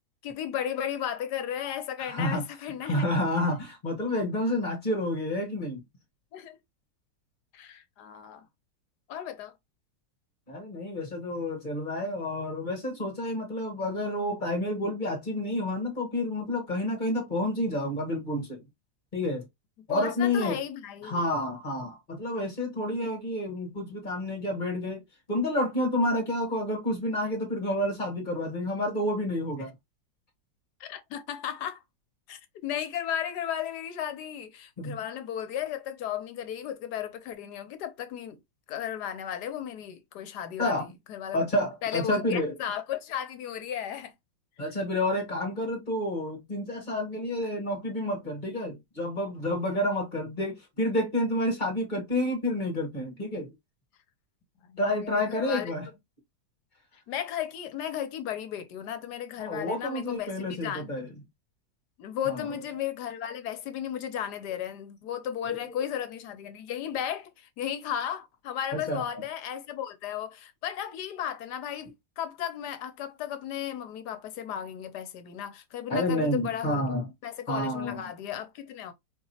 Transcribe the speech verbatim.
कितनी बड़ी बड़ी बातें कर रहे हैं, ऐसा करना है हाँ वैसा करना है। हाँ, मतलब एकदम से नेचुरल हो गए है कि नहीं। हाँ। और बताओ। अरे नहीं, वैसे तो चल रहा है, और वैसे सोचा है मतलब अगर वो प्राइमरी गोल भी अचीव नहीं हुआ ना तो फिर मतलब कहीं ना कहीं तो पहुंच ही जाऊंगा बिल्कुल से, ठीक है। और पहुंचना अपनी, तो है ही भाई। हाँ हाँ, मतलब ऐसे थोड़ी है कि कुछ भी काम नहीं किया बैठ गए। तुम तो लड़के हो, तुम्हारा क्या को अगर कुछ भी ना आगे तो फिर घर वाले शादी करवा देंगे, हमारा तो वो भी नहीं होगा। नहीं करवा रहे घर वाले मेरी शादी। घर वालों ने बोल दिया जब तक जॉब नहीं करेगी, खुद के पैरों पे खड़ी नहीं होगी, तब तक नहीं करवाने वाले वो मेरी कोई शादी अच्छा वादी। घर वालों ने अच्छा पहले अच्छा बोल दिया, फिर साहब कुछ शादी नहीं हो रही है। अच्छा फिर और एक काम कर तो तीन चार साल के लिए नौकरी भी मत कर, ठीक है। जॉब जॉब वगैरह मत कर, देख फिर देखते हैं तुम्हारी शादी करते हैं कि फिर नहीं करते हैं, ठीक है। ट्राई मेरे ट्राई घर करें एक वाले बार। तो, मैं घर की मैं घर की बड़ी बेटी हूँ ना, तो मेरे घर हाँ वाले वो ना तो मेरे को मुझे वैसे पहले भी से ही जान, पता है। वो तो मुझे, हाँ मेरे घर वाले वैसे भी नहीं मुझे जाने दे रहे हैं। वो तो बोल रहे हैं कोई जरूरत नहीं शादी करने की, यहीं बैठ यहीं खा, हमारे पास अच्छा बहुत है, ऐसे बोलता है वो। बट अब यही बात है ना भाई, कब तक मैं कब तक अपने मम्मी पापा से मांगेंगे पैसे भी ना, कभी ना अरे कभी तो नहीं, बड़ा हाँ होके पैसे कॉलेज में हाँ लगा दिए, अब कितने हो।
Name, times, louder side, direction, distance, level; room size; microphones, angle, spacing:
voice 1, 0.2-3.1 6.3-6.6 7.5-8.4 9.1-9.5 19.9-21.3 29.6-29.7 30.8-31.8 32.3-38.4 38.7-41.4 41.8-44.1 54.7-55.7 57.1-60.9 62.0-76.8 77.2-78.9, left 9 dB, 70° left, 1.2 m, -35 dB
voice 2, 2.0-2.4 2.8-5.8 10.5-18.6 19.1-19.4 19.9-20.6 21.0-25.0 25.3-29.7 34.8-35.0 40.6-40.9 41.3-42.6 44.6-53.5 54.8-55.9 59.4-61.1 62.2-62.6 65.4-65.9 68.7-69.0 75.9-77.1 77.5-78.0, left 1 dB, 30° left, 1.2 m, -29 dB
4.5 x 2.8 x 2.8 m
omnidirectional pair, 1.9 m